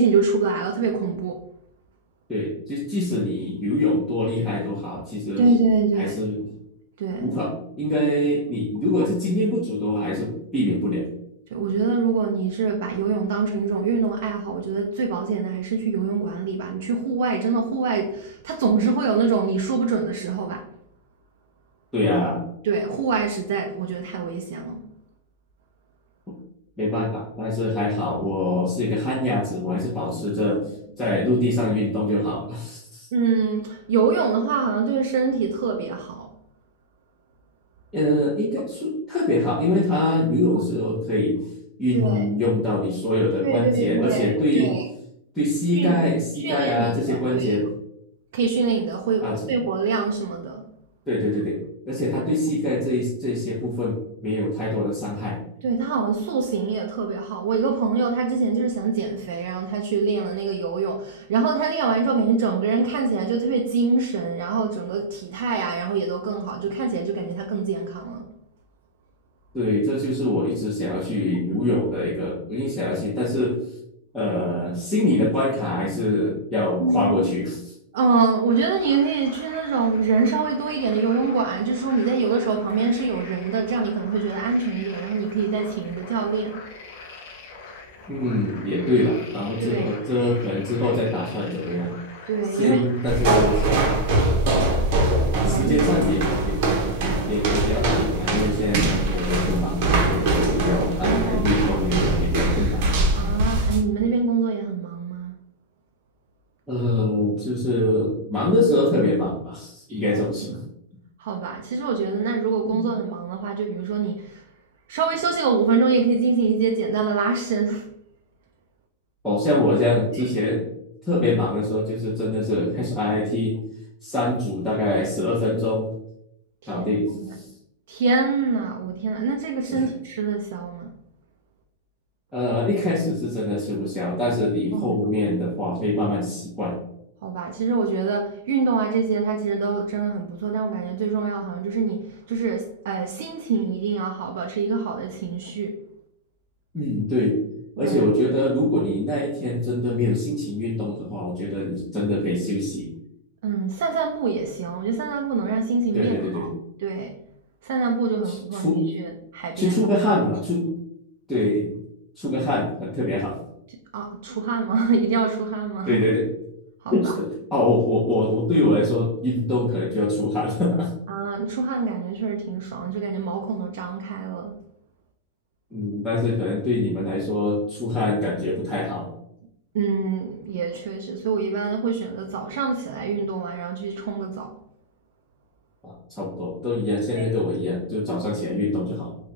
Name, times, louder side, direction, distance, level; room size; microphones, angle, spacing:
voice 1, 0.0-1.4 5.4-6.2 7.0-7.3 11.5-20.7 22.6-24.8 30.3-30.6 33.1-36.3 41.9-42.2 43.4-44.9 45.7-46.0 46.4-47.6 48.3-50.6 55.6-68.3 76.8-77.3 77.9-86.6 89.6-90.0 92.3-92.8 93.6-93.9 95.4-95.9 96.8-96.9 100.7-101.4 103.1-105.3 109.9-110.2 111.2-114.4 114.9-117.9 120.1-120.3 126.6-126.9 127.2-127.3 127.9-130.9 134.7-135.0 137.2-145.8 147.8-148.0 153.4-156.5 156.8-157.2 157.6-159.8 163.9-166.1 166.8-167.1 171.1-174.6 179.7-184.5, right 5 dB, 65° right, 0.4 m, -24 dB
voice 2, 2.3-5.4 6.0-6.5 7.2-11.1 21.9-22.5 26.8-30.6 31.0-33.1 37.9-41.4 41.8-44.7 45.3-47.7 49.2-49.5 51.1-55.4 69.5-73.6 74.1-77.7 88.1-91.9 92.5-93.7 95.4-96.6 97.1-102.9 106.7-110.6 112.7-112.8 119.2-120.7 121.1-123.6 124.0-125.9 126.7-127.4 129.7-129.9 132.3-136.8 146.7-147.4 147.8-152.9 155.9-156.5 158.3-158.8 159.5-160.7 161.3-161.8 162.2-163.4 165.9-166.3 166.9-170.9 175.7-179.1 185.8-189.2, left 1 dB, 5° left, 0.7 m, -24 dB
sound 1, 78.5-94.2, left 4 dB, 50° left, 0.7 m, -43 dB
sound 2, 93.1-103.8, right 2 dB, 50° right, 0.7 m, -22 dB
3.0 x 2.3 x 3.8 m
supercardioid pair, 160°, 0 cm